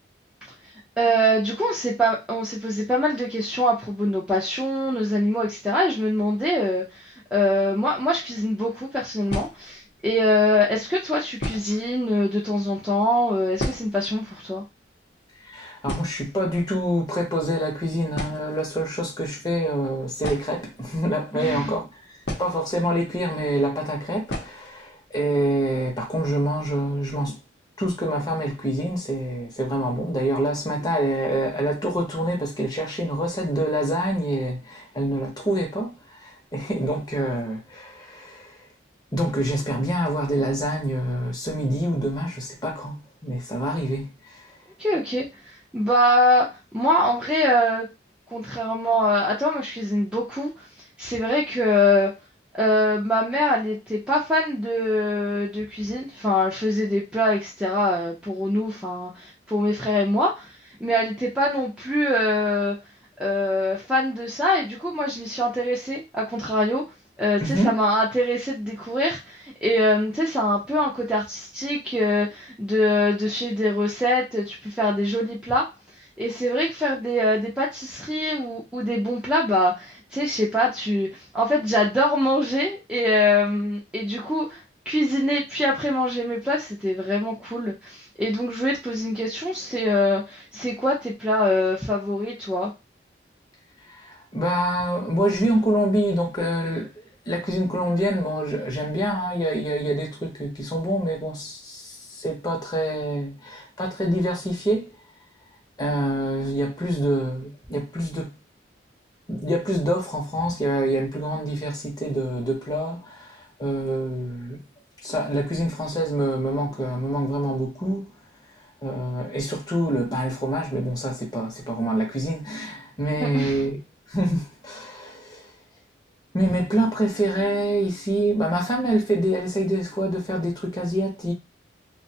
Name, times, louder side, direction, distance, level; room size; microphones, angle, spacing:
voice 1, 1.0-14.6 21.3-21.7 44.8-45.3 45.7-47.9 48.3-50.7 51.0-52.2 52.5-60.5 60.8-62.8 63.2-66.8 67.2-75.7 76.2-81.1 81.3-84.6 84.9-92.7 123.2-123.6, left 1 dB, 5° right, 0.4 m, -23 dB
sound 1, 8.2-8.4 9.3-9.9 10.8-10.9 11.4-11.9 12.2-12.3 12.5-12.7 13.1-14.2 14.4-14.5 14.8-15.1 15.4-15.5 15.8-16.8 17.7-17.8 18.1-18.7 20.2-21.3 22.2-23.0 23.3-23.4 24.3-24.7 25.0-25.1 25.5-25.6 26.0-26.4, left 1 dB, 70° left, 0.8 m, -33 dB
voice 2, 15.4-21.8 22.4-27.3 27.8-38.6 39.1-44.5 67.4-67.7 93.9-104.9 105.8-108.3 109.3-114.6 115.0-118.0 118.8-123.8 124.1-125.5 126.3-131.3, right 1 dB, 20° left, 0.7 m, -26 dB
2.4 x 2.2 x 2.7 m
head